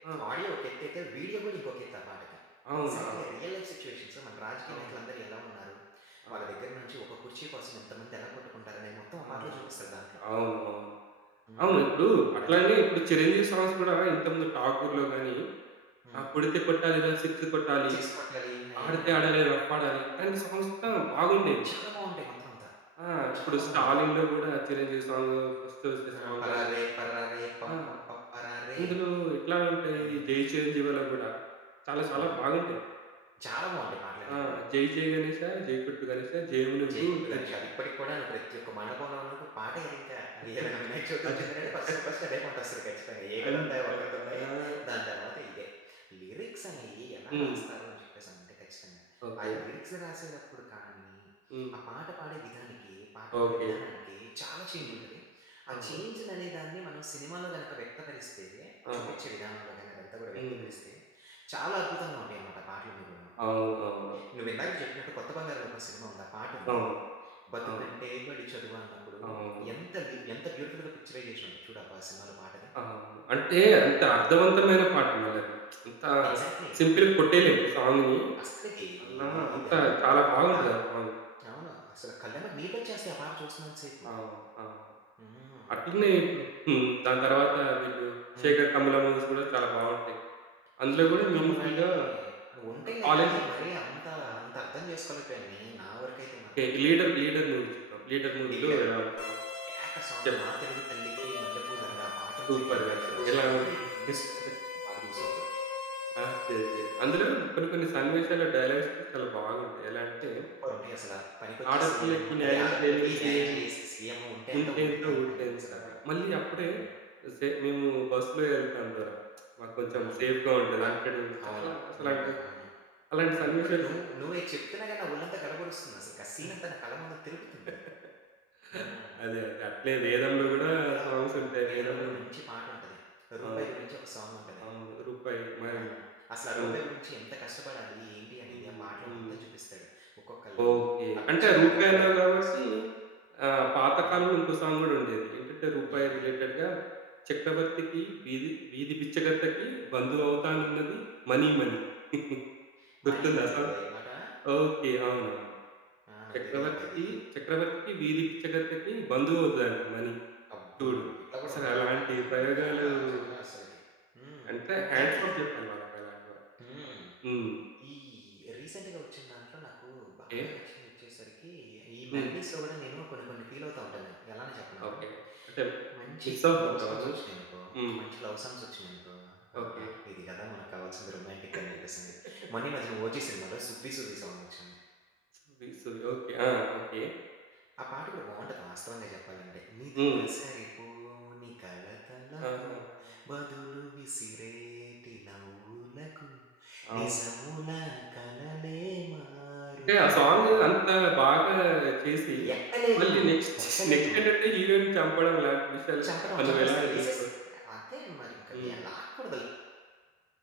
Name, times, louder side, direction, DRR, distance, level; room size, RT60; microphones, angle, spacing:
voice 1, 0.2-2.4 2.7-10.2 11.5-11.8 12.4-12.6 14.9-15.0 16.0-16.3 17.9-19.4 20.9-21.0 21.6-22.7 23.3-23.9 26.1-29.0 30.0-30.3 32.1-32.3 33.4-34.6 36.8-63.3 64.1-66.9 67.2-72.7 76.2-76.8 77.3-77.4 78.4-80.1 80.5-80.7 81.4-84.1 85.2-85.8 88.3-88.6 90.9-96.7 98.4-98.9 99.3-99.4 99.7-104.4 104.8-105.5 108.0-108.2 110.6-116.0 116.5-116.9 119.9-120.3 120.7-120.9 121.4-122.7 123.4-127.8 128.7-129.2 130.3-133.0 133.3-134.6 135.7-136.0 136.3-140.8 141.2-142.2 144.0-144.2 145.9-146.3 150.5-150.6 152.8-154.3 156.1-157.1 160.5-163.8 164.1-164.6 164.9-165.3 166.6-167.1 167.8-175.6 175.9-184.8 187.5-200.7 202.3-203.4 203.8-204.3 206.0-207.2 207.5-209.4, right 2 dB, 15° right, -2 dB, 0.4 m, -41 dB
voice 2, 2.6-3.2 4.7-4.9 9.2-9.7 10.2-10.9 11.6-15.5 16.1-18.0 18.8-21.7 23.0-25.5 25.8-26.7 27.7-27.9 28.8-31.4 31.9-32.8 34.3-37.4 41.2-41.3 43.4-44.0 44.3-44.8 47.3-47.6 49.2-49.6 51.5-51.8 53.3-53.7 55.7-56.0 58.8-59.2 60.4-60.7 63.4-64.2 66.7-66.9 67.6-67.8 69.2-69.7 72.7-75.4 76.0-76.4 76.8-78.3 79.1-81.1 84.0-84.8 85.7-88.2 88.4-90.0 90.8-92.1 93.0-93.3 94.2-94.4 96.6-99.1 100.2-100.3 101.8-102.1 102.5-103.7 106.2-110.5 111.6-113.6 114.5-116.8 117.2-119.2 119.6-122.3 123.1-123.8 126.4-126.5 128.6-128.9 129.2-132.2 133.4-133.7 134.6-135.9 136.5-136.7 138.5-139.3 140.6-142.8 143.4-146.8 147.3-147.7 147.9-151.8 152.1-152.4 153.0-153.7 154.4-155.5 156.5-157.2 157.5-160.1 160.8-161.1 161.6-163.3 164.5-166.4 166.8-166.9 167.2-167.6 170.3-170.5 172.1-172.3 174.8-175.2 175.6-175.7 176.4-177.1 177.7-178.0 179.5-179.9 185.6-187.1 189.9-190.3 192.4-192.8 196.8-197.1 199.9-202.5 203.0-206.0 206.4-207.3 208.5-208.8, right 5 dB, 80° right, 1 dB, 0.5 m, -28 dB
sound 1, 99.2-107.2, left 4 dB, 85° left, 1.3 m, -38 dB
4.1 x 2.4 x 2.5 m, 1.5 s
cardioid pair, 145°, 15 cm